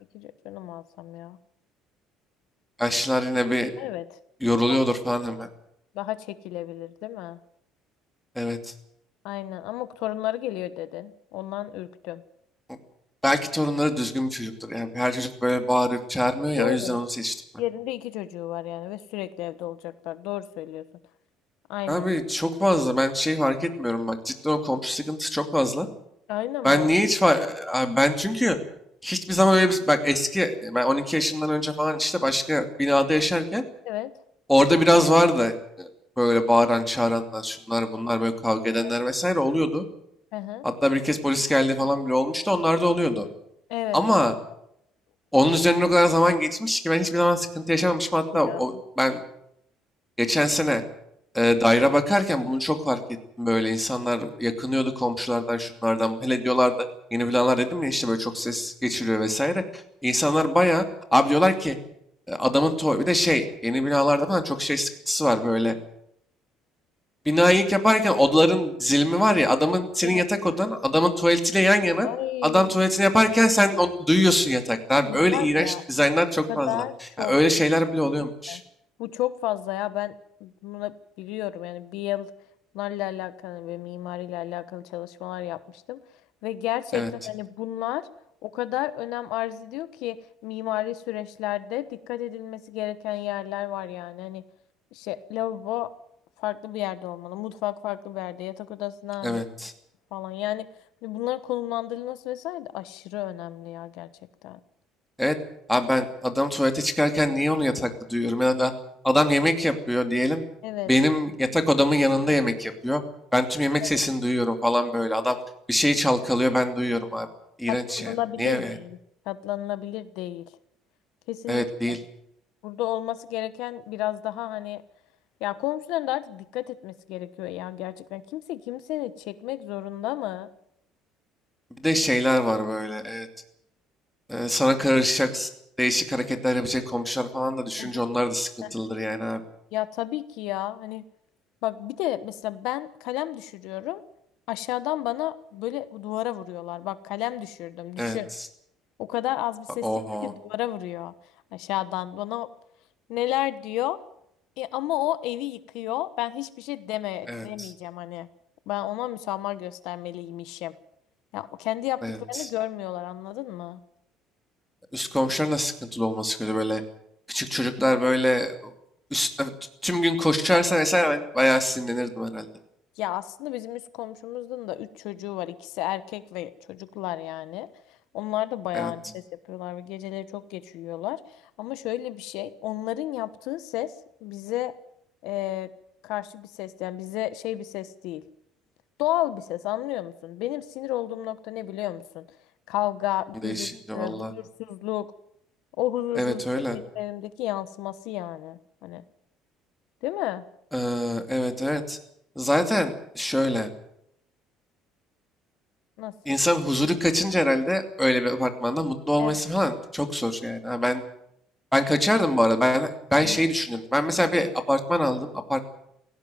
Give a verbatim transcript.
İkinci öğretmeni mi alsam ya? Yaşlılar yine bir Evet. yoruluyordur falan hemen. Daha çekilebilir değil mi? Evet. Aynen ama torunları geliyor dedin. Ondan ürktüm. Belki torunları düzgün bir çocuktur. Yani her çocuk böyle bağırıp çağırmıyor ya, o yüzden Doğru. onu seçtim ben. Yerinde iki çocuğu var yani ve sürekli evde olacaklar. Doğru söylüyorsun. Aynen. Abi çok fazla, ben şey fark etmiyorum bak, cidden o komşu sıkıntısı çok fazla. Aynen Ben niye hiç var? Abi ben çünkü hiçbir zaman öyle bir... Bak eski, ben on iki yaşından önce falan işte başka binada yaşarken Evet. orada biraz vardı. Böyle bağıran, çağıranlar, şunlar bunlar, böyle kavga edenler vesaire oluyordu. Hı hı. Hatta bir kez polis geldi falan bile olmuştu, onlar da oluyordu. Evet. Ama onun üzerine o kadar zaman geçmiş ki ben hiçbir zaman sıkıntı yaşamamışım. Hatta Ya. o, ben geçen sene e, daire bakarken bunu çok fark ettim. Böyle insanlar yakınıyordu komşulardan, şunlardan. Hele diyorlardı, yeni binalar dedim ya işte böyle çok ses geçiriyor vesaire. İnsanlar bayağı, abi diyorlar ki e, adamın to bir de şey, yeni binalarda falan çok şey sıkıntısı var böyle. Binayı ilk yaparken odaların zilimi var ya, adamın senin yatak odan adamın tuvaletiyle yan yana, Ay adam tuvaletini yaparken sen onu duyuyorsun yatakta. Abi öyle bak iğrenç ya. dizaynlar çok fazla. kadar Ya öyle şeyler bile oluyormuş. Bu çok fazla ya, ben bunu biliyorum yani bir yıl bunlarla alakalı ve mimariyle alakalı çalışmalar yapmıştım ve gerçekten Evet. hani bunlar o kadar önem arz ediyor ki mimari süreçlerde dikkat edilmesi gereken yerler var yani hani işte lavabo farklı bir yerde olmalı, mutfak farklı bir yerde, yatak odasına ayrı Evet. falan yani bunların konumlandırılması vesaire de aşırı önemli ya gerçekten. Evet. Abi ben adam tuvalete çıkarken niye onu yatakta duyuyorum? Ya da adam yemek yapıyor diyelim. Evet. Benim yatak odamın yanında yemek yapıyor. Ben tüm yemek sesini duyuyorum falan böyle. Adam bir şeyi çalkalıyor, ben duyuyorum abi. İğrenç yani. Niye Katlanılabilir öyle? değil. Katlanılabilir değil. Evet Kesinlikle. değil. Burada olması gereken biraz daha hani ya komşuların da artık dikkat etmesi gerekiyor ya gerçekten. Kimse kimseni çekmek zorunda mı? Bir de şeyler var böyle. Evet. Ee, sana karışacak, değişik hareketler yapacak komşular falan da düşünce onlar da sıkıntılıdır yani abi. Ya tabii ki ya hani bak bir de mesela ben kalem düşürüyorum. Aşağıdan bana böyle duvara vuruyorlar. Bak kalem düşürdüm. Düşün. Evet. O kadar az bir sesim var ki Oho. duvara vuruyor aşağıdan. Bana neler diyor? E, ama o evi yıkıyor. Ben hiçbir şey deme Evet. demeyeceğim hani. Ben ona müsamaha göstermeliymişim. Ya o kendi yaptıklarını Evet. görmüyorlar anladın mı? Üst komşuların da sıkıntılı olması kötü böyle. Küçük çocuklar böyle üst, tüm gün koşarsa mesela ben bayağı sinirlenirdim herhalde. Ya aslında bizim üst komşumuzun da üç çocuğu var. İkisi erkek ve çocuklar yani. Onlar da bayağı hani Evet. ses yapıyorlar ve geceleri çok geç uyuyorlar. Ama şöyle bir şey, onların yaptığı ses bize e, karşı bir ses yani bize şey bir ses değil. Doğal bir ses anlıyor musun? Benim sinir olduğum nokta ne biliyor musun? Kavga, Değişikti gürültü, valla. huzursuzluk. O Evet huzursuzluk öyle. benim evimdeki yansıması yani. Hani, değil mi? Ee, evet evet. Zaten şöyle. Nasıl? İnsan huzuru kaçınca herhalde öyle bir apartmanda mutlu Evet. olması falan çok zor yani. Ha, ben ben kaçardım bu arada. Ben ben şeyi düşünüyorum. Ben mesela bir apartman aldım. Apart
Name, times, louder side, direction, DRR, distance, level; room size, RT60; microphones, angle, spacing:
voice 1, 0.1-1.4 3.8-4.2 4.7-4.9 5.9-7.4 9.2-12.2 16.6-17.0 17.6-20.9 21.7-22.1 26.3-26.9 33.9-34.1 40.3-40.7 43.7-44.0 48.3-48.6 70.0-70.2 72.0-72.7 75.1-75.8 76.5-77.3 78.5-78.6 79.0-80.1 80.4-82.3 82.7-86.0 86.4-88.1 88.4-94.4 94.9-95.9 96.4-99.4 100.1-100.7 101.0-104.1 104.4-104.6 110.6-110.9 113.8-113.9 117.7-119.0 119.3-120.4 121.3-122.0 122.6-124.8 125.4-130.5 137.8-138.0 138.6-138.8 139.7-141.0 141.6-144.0 144.5-148.3 149.0-149.9 150.2-151.1 151.5-152.5 153.1-154.0 154.6-158.3 158.7-160.7 161.3-162.0 162.3-163.8 173.0-177.7 178.1-179.2 179.5-183.9 184.2-184.7 185.2-185.7 186.0-188.2 189.0-192.2 192.7-195.1 195.8-196.4 196.7-199.0 200.0-200.4 206.0-206.4 209.2-209.4 213.2-213.4, left 15 dB, 80° left, 14 dB, 1.1 m, -32 dB
voice 2, 2.8-3.7 4.4-5.5 8.4-8.7 13.2-17.3 21.9-25.9 26.6-28.6 29.0-33.6 34.5-35.9 36.2-39.8 40.6-43.3 43.9-44.3 45.3-49.2 50.2-50.8 51.3-53.0 53.4-56.7 57.1-60.8 61.1-61.8 62.3-65.8 67.3-72.1 72.4-76.8 77.2-78.6 86.9-87.1 99.2-99.7 105.2-105.4 105.7-108.7 109.0-110.4 110.9-113.0 113.3-115.4 115.7-117.3 117.6-118.1 118.4-118.7 121.5-122.0 131.8-133.3 134.3-135.5 135.8-139.4 148.0-148.5 149.8-150.3 157.3-157.7 162.0-162.5 164.9-166.8 167.3-168.7 169.1-169.5 169.8-172.5 178.7-178.9 193.4-194.3 196.2-196.8 200.7-202.0 202.4-203.7 206.3-211.0 211.7-215.6, left 1 dB, 5° left, 6 dB, 2.7 m, -23 dB
17.5 x 17.0 x 9.2 m, 0.75 s
cardioid pair, 135°, 0 cm